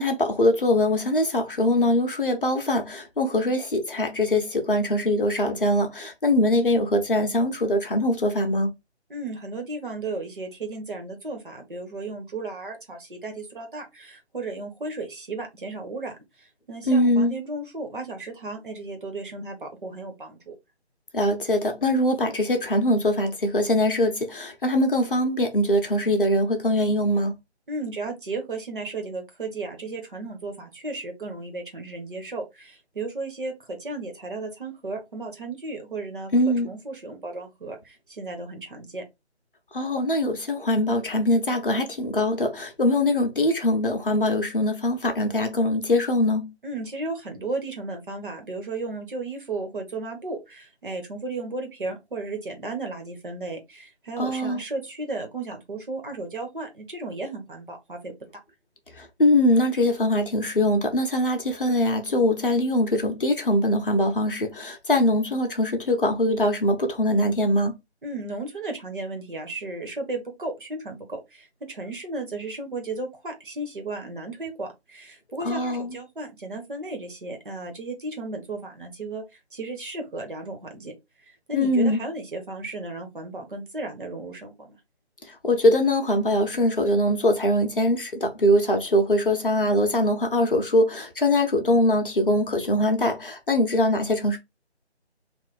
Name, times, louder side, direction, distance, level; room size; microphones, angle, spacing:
voice 1, 0.0-8.7 16.9-17.3 21.1-27.3 36.3-36.7 39.7-46.5 54.2-54.6 59.2-67.7 75.4-76.0 81.5-82.0 85.4-94.4, left 1 dB, 50° left, 0.9 m, -22 dB
voice 2, 9.1-20.5 27.7-36.3 36.6-39.0 46.6-58.1 68.0-80.9 81.5-84.8, right 3 dB, 50° right, 1.3 m, -34 dB
3.4 x 2.5 x 4.0 m
figure-of-eight pair, 175°, 34 cm